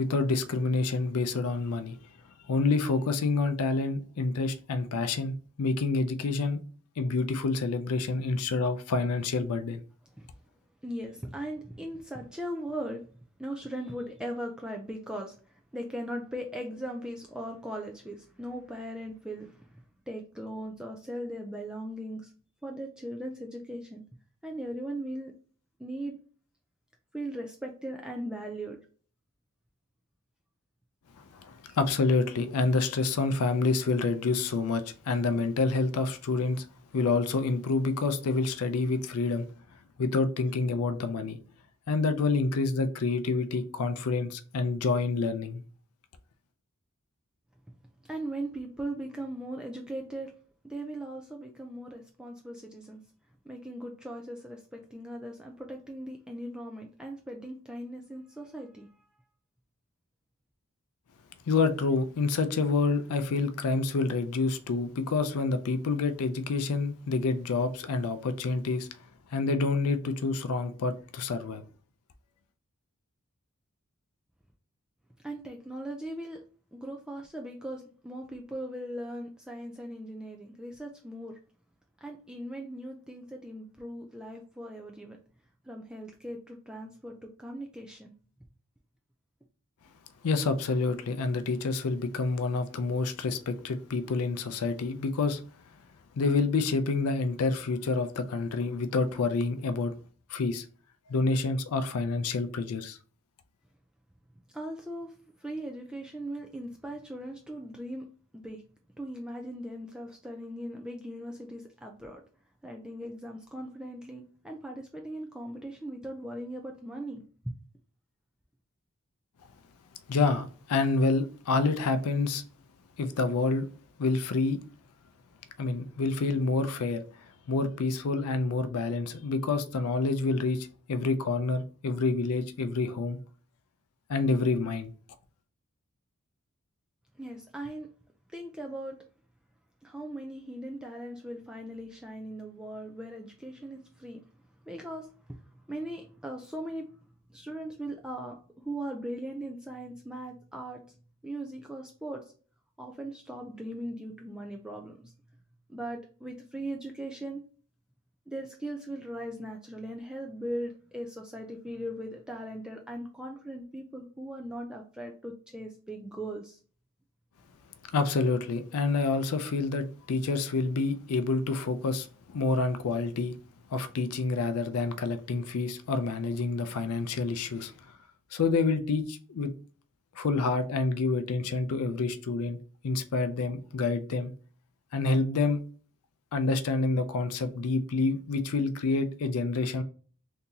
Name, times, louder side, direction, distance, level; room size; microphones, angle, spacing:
voice 1, 0.0-2.0 2.5-6.6 7.0-9.8 31.2-36.7 36.9-39.5 40.0-41.4 41.9-45.6 61.5-68.9 69.3-71.6 90.2-95.4 96.2-99.9 100.3-100.6 101.1-103.0 120.1-122.4 123.0-123.7 124.0-124.6 125.6-127.0 127.5-133.2 134.1-134.9 167.9-173.4 173.7-178.0 178.3-179.5 180.2-182.6 182.8-184.3 184.9-185.6 186.3-189.8, left 3 dB, 80° left, 0.4 m, -28 dB
voice 2, 10.8-13.0 13.4-15.3 15.7-19.6 20.1-22.3 22.6-24.0 24.4-25.3 25.8-26.2 27.1-28.8 31.7-31.8 48.1-50.3 50.6-53.0 53.5-58.9 75.2-76.4 76.7-81.4 82.0-85.2 85.7-88.1 104.5-105.1 105.4-108.0 108.3-108.6 109.0-112.2 112.6-117.2 137.2-137.9 138.3-139.0 139.8-144.2 144.7-145.1 145.7-146.9 147.3-148.4 148.6-150.8 151.2-152.2 152.8-155.0 155.7-157.4 158.3-166.6, right 1 dB, 5° right, 0.3 m, -39 dB
3.7 x 2.8 x 2.7 m
head